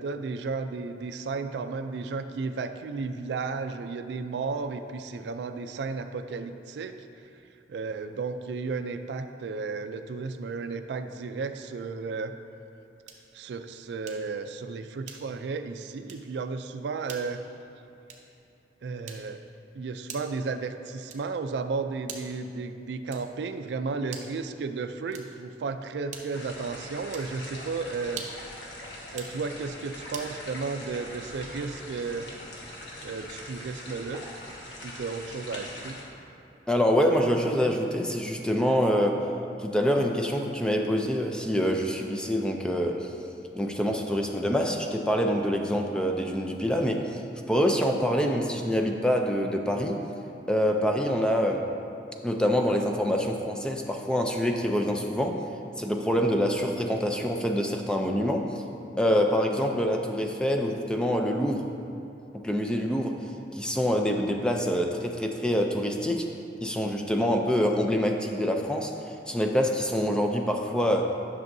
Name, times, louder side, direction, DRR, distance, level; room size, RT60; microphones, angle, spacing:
voice 1, 0.0-7.1 7.7-12.3 13.3-17.4 18.8-19.4 19.7-28.3 29.1-32.3 33.0-34.3 34.8-36.0, right 4 dB, 70° right, 8 dB, 0.3 m, -33 dB
sound 1, 13.0-13.4 14.1-14.4 15.0-15.5 16.0-16.3 17.0-17.3 18.0-18.4 19.0-19.5 20.1-20.4 21.1-21.4 22.0-22.5 23.1-23.4 24.0-24.4 25.1-25.5 26.1-26.5 27.1-27.4 28.1-28.5 29.1-29.4 30.1-30.4, right 5 dB, 45° right, 0.7 m, -44 dB
sound 2, 26.3-36.0, left 1 dB, 85° left, 1.2 m, -42 dB
voice 2, 36.7-39.2 39.6-43.1 43.5-47.2 47.5-50.0 50.5-51.7 52.2-55.4 55.8-58.5 59.0-61.7 62.3-63.2 63.5-66.3 66.6-68.9 69.3-71.1, equal, 5° left, 2 dB, 0.4 m, -26 dB
10.5 x 6.2 x 2.6 m, 2.8 s
head